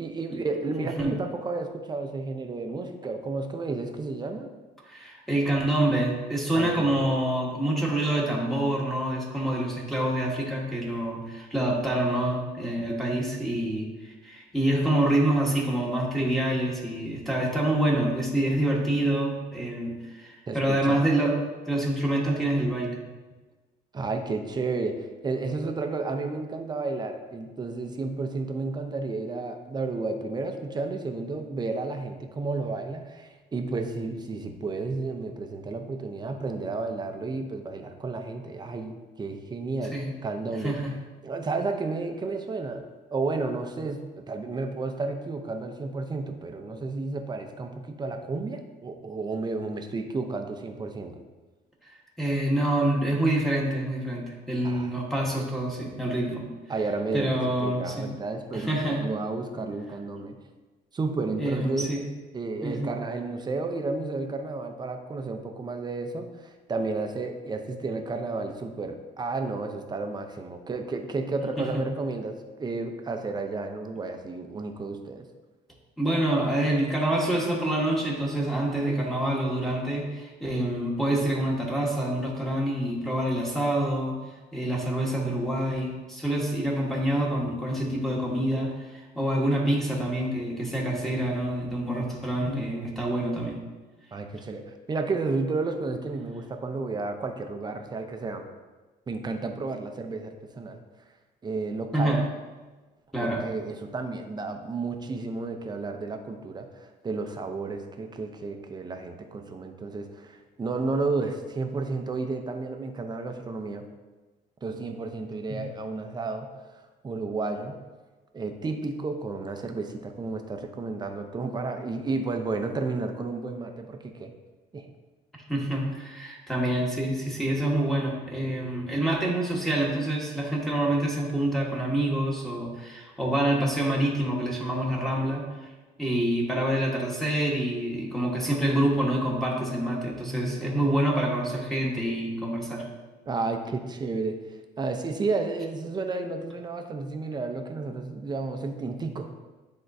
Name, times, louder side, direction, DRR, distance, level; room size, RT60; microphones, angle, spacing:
voice 1, 0.0-4.5 6.5-7.0 20.5-21.0 23.9-39.9 40.2-40.7 41.2-42.8 43.1-51.2 54.6-54.9 56.7-60.4 60.9-61.9 62.3-75.2 94.1-98.5 99.1-100.8 101.4-102.2 103.2-113.9 114.6-117.8 118.3-124.3 124.7-124.9 143.3-144.4 144.8-149.4, right 3 dB, 25° right, 5 dB, 0.7 m, -32 dB
voice 2, 4.9-21.4 21.7-23.0 39.9-40.1 40.6-40.9 51.8-56.4 57.1-58.1 58.5-59.0 61.4-62.1 62.6-62.9 71.6-71.8 76.0-84.1 84.5-93.6 101.9-102.2 103.1-103.5 115.5-115.6 125.3-135.5 136.0-142.9, right 1 dB, ahead, -2 dB, 1.4 m, -27 dB
10.0 x 3.7 x 2.7 m, 1.2 s
cardioid pair, 110°, 17 cm